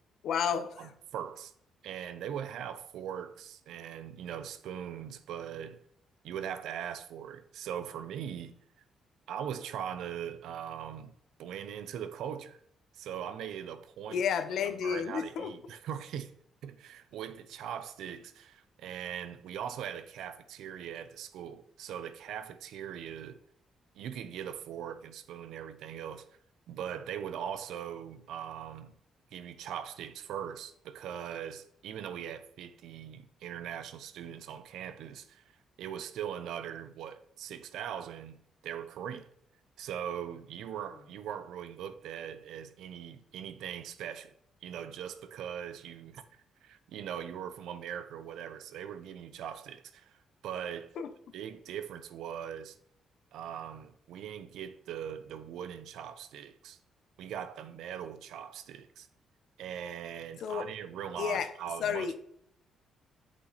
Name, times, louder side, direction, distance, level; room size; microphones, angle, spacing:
voice 1, 0.2-0.9 14.1-15.5 51.0-51.1 60.4-60.6 61.2-61.5 61.8-62.2, left 7 dB, 70° left, 0.9 m, -31 dB
voice 2, 0.8-1.5 1.8-5.8 6.2-8.5 9.3-11.1 11.4-12.6 12.9-14.2 14.6-16.3 16.6-23.4 23.9-26.2 26.7-28.9 29.3-35.4 35.8-38.4 38.6-39.3 39.8-44.3 44.6-46.2 46.6-50.9 51.3-52.8 53.3-56.8 57.2-59.1 59.6-62.2, right 9 dB, 80° right, 0.7 m, -40 dB
8.3 x 5.3 x 4.1 m
cardioid pair, 90°, 0 cm